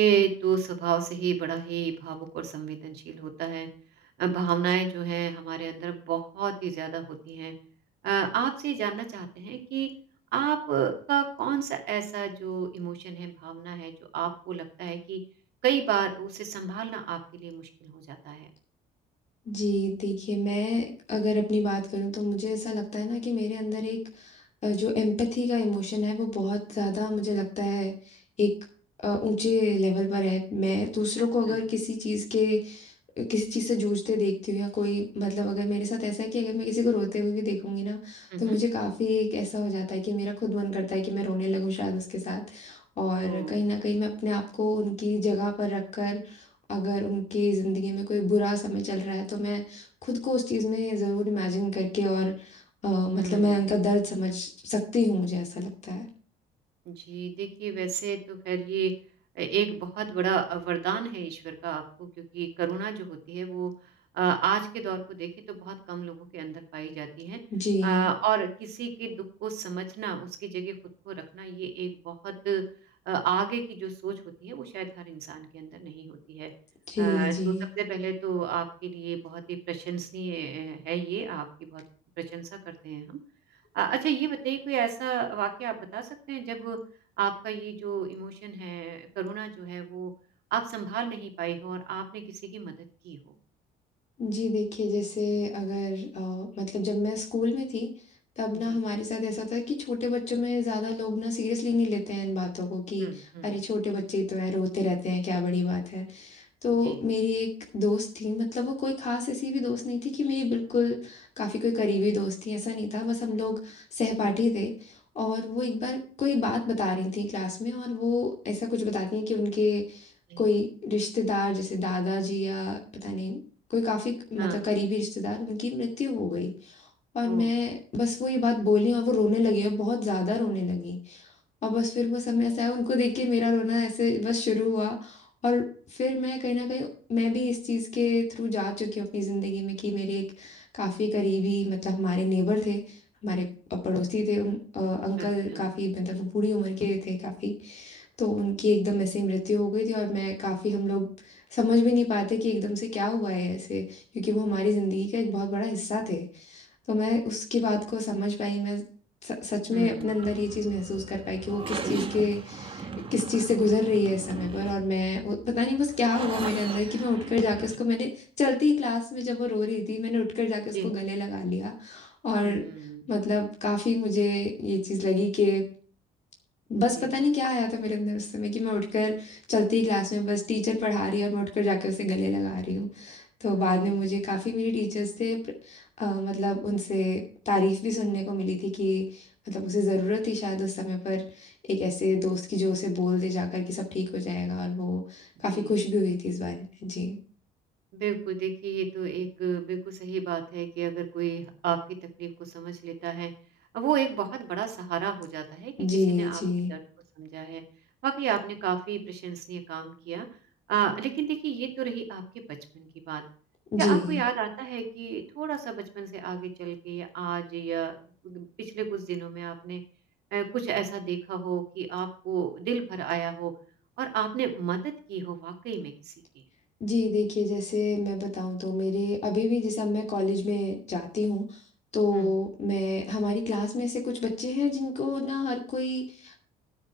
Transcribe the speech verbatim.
ये तो स्वभाव से ही बड़ा ही भावुक और संवेदनशील होता है। अ, भावनाएँ जो हैं हमारे अंदर बहुत ही ज़्यादा होती हैं। अ, आपसे ये जानना चाहते हैं कि आप का कौन-सा ऐसा जो इमोशन है, भावना है, जो आपको लगता है कि कई बार उसे सँभालना आपके लिए मुश्किल हो जाता है? जी, देखिए मैं अगर अपनी बात करूँ तो मुझे ऐसा लगता है ना कि मेरे अंदर एक अ, जो एम्पैथी का इमोशन है वो बहुत ज़्यादा मुझे लगता है एक अ, ऊँचे लेवल पर है। मैं दूसरों को हुँ, अगर किसी चीज़ के किसी चीज़ से जूझते देखती हूँ या कोई मतलब अगर मेरे साथ ऐसा है कि अगर मैं किसी को रोते हुए भी देखूँगी ना, हुँ, तो हुँ। मुझे काफ़ी एक ऐसा हो जाता है कि मेरा खुद मन करता है कि मैं रोने लगूँ शायद उसके साथ। और ओह! कहीं न कहीं मैं अपने आप को उनकी जगह पर रखकर अगर उनकी ज़िंदगी में कोई बुरा समय चल रहा है, तो मैं खुद को उस चीज़ में ज़रूर इमेजिन करके और अ, मतलब मैं उनका हुँ। दर्द समझ सकती हूँ, मुझे ऐसा लगता है। जी, देखिए वैसे तो ख़ैर ये अ, एक बहुत बड़ा अ, वरदान है ईश्वर का आपको क्योंकि करुणा जो होती है वो अ, आज के दौर को देखें तो बहुत कम लोगों के अंदर पाई जाती है। जी। अ, और किसी के दुःख को समझना, उसकी जगह खुद को रखना ये एक बहुत अ, आगे की जो सोच होती है वो शायद हर इंसान के अंदर नहीं होती है। जी, अ, जी। तो सबसे पहले तो आपके लिए बहुत ही प्रशंसनीय अ, है ये, आपकी बहुत प्रशंसा करते हैं हम। अ, अच्छा ये बताइए कोई ऐसा वाक़या आप बता सकते हैं जब आपका ये जो इमोशन है, करुणा जो है वो आप सँभाल नहीं पाई हो और आपने किसी की मदद की हो? जी, देखिए जैसे अगर अ, मतलब जब मैं स्कूल में थी, तब ना जी। हमारे साथ ऐसा था कि छोटे बच्चों में ज़्यादा लोग ना सीरियसली नहीं लेते हैं इन बातों को कि हुँ, हुँ। अरे छोटे बच्चे ही तो हैं, रोते रहते हैं, क्या बड़ी बात है। तो जी। मेरी एक दोस्त थी, मतलब वो कोई ख़ास ऐसी भी दोस्त नहीं थी कि मेरी बिल्कुल काफ़ी कोई करीबी दोस्त थी, ऐसा नहीं था, बस हम लोग सहपाठी थे। और वो एक बार कोई बात बता रही थी क्लास में और वो ऐसा कुछ बताती हैं कि उनके जी। कोई रिश्तेदार जैसे दादाजी या पता नहीं कोई काफ़ी मतलब हाँ। करीबी रिश्तेदार उनकी मृत्यु हो गई। और ओह! मैं बस वो ये बात बोली और वो रोने लगी और बहुत ज़्यादा रोने लगी। और बस फिर वो समय ऐसा आया उनको देख के मेरा रोना ऐसे बस शुरू हुआ। और फिर मैं कहीं न कहीं मैं भी इस चीज़ के थ्रू जा चुकी हूँ अपनी ज़िंदगी में कि मेरे एक काफ़ी करीबी मतलब हमारे नेबर थे, हमारे अ, पड़ोसी थे उन अ, अंकल अच्छा। काफ़ी मतलब वो बूढ़ी उम्र के थे काफ़ी। तो उनकी एकदम ऐसे ही मृत्यु हो गई थी और मैं काफ़ी हम लोग समझ भी नहीं पाते कि एकदम से क्या हुआ है ऐसे, क्योंकि वो हमारी ज़िंदगी का एक बहुत बड़ा हिस्सा थे। तो मैं उसकी बात को समझ पाई, मैं स सच में अपने अंदर ये हुँ। चीज़ महसूस कर पाई कि वो किस चीज़ के किस चीज़ से गुज़र रही है इस समय पर। और मैं वो पता नहीं बस क्या हुआ मेरे अंदर कि मैं उठकर जाके उसको मैंने चलती ही क्लास में जब वो रो रही थी, मैंने उठकर जाके उसको जी। गले लगा लिया। और हुँ। मतलब काफ़ी मुझे ये चीज़ लगी कि बस जी। पता नहीं क्या आया था मेरे अंदर उस समय कि मैं उठकर चलती ही क्लास में बस टीचर पढ़ा रही है और मैं उठकर जाके उसे गले लगा रही हूँ। तो बाद में हुँ। मुझे काफ़ी मेरे टीचर्स से प्र अ, मतलब उनसे तारीफ़ भी सुनने को मिली थी कि मतलब उसे ज़रूरत थी शायद उस समय पर एक ऐसे दोस्त की जो उसे बोल दे जाकर कि सब ठीक हो जाएगा, और वो काफ़ी जी। खुश भी हुई थी इस बारे में। जी। बिल्कुल, देखिए ये तो एक बिल्कुल सही बात है कि अगर कोई आपकी तकलीफ़ को समझ लेता है, वो एक बहुत बड़ा सहारा हो जाता है कि जी, किसी ने जी। आपके दर्द को समझा है। वाक़ई आपने काफ़ी प्रशंसनीय काम किया। अ, लेकिन देखिए ये तो रही आपके बचपन की बात। क्या जी। आपको याद आता है कि थोड़ा-सा बचपन से आगे चल के या आज या ग पिछले कुछ दिनों में आपने अ, कुछ ऐसा देखा हो कि आपको दिल भर आया हो और आपने मदद की हो वाक़ई में किसी की? जी, देखिए जैसे मैं बताऊँ तो मेरे अभी भी जैसे अब मैं कॉलेज में जाती हूँ, हुँ। तो मैं हमारी क्लास में ऐसे कुछ बच्चे हैं जिनको ना हर कोई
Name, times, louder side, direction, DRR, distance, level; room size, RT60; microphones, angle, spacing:
voice 1, 0.0-3.7 4.2-7.5 8.0-9.9 10.3-15.2 15.6-18.5 31.5-31.6 38.3-38.6 43.1-43.6 53.1-53.6 56.9-58.9 59.3-63.7 64.1-67.4 67.8-70.7 71.1-72.6 73.1-74.1 74.4-76.5 77.0-81.8 82.2-83.2 83.7-86.8 87.2-90.1 90.5-92.7 93.0-93.2 98.6-98.8 103.0-103.5 106.8-107.0 114.2-114.3 120.3-120.4 124.4-124.6 127.2-127.5 145.2-145.7 159.7-160.2 170.7-170.9 172.4-173.0 177.0-177.1 183.5-184.0 195.4-195.8 197.9-201.8 202.2-203.3 203.7-205.7 206.1-206.4 206.7-206.8 207.2-207.6 208.0-210.3 210.7-212.2 212.7-213.2 213.8-218.0 218.2-219.8 220.3-223.5 224.0-224.8 225.1-226.1 232.1-232.3, right 8 dB, 75° right, 4 dB, 2.5 m, -31 dB
voice 2, 19.5-28.5 29.0-56.1 67.5-68.1 76.9-77.6 94.2-97.9 98.4-120.1 120.4-123.4 123.7-126.8 127.1-131.3 131.6-158.8 159.2-172.6 173.1-175.7 176.7-185.4 185.6-197.2 205.8-206.7 213.7-214.2 226.8-231.6 231.9-236.4, left 2 dB, 40° left, 2 dB, 2.5 m, -28 dB
sound 1, 160.0-167.8, right 5 dB, 30° right, 1.5 m, -38 dB
10.0 x 9.4 x 4.5 m, 0.42 s
cardioid pair, 110°, 17 cm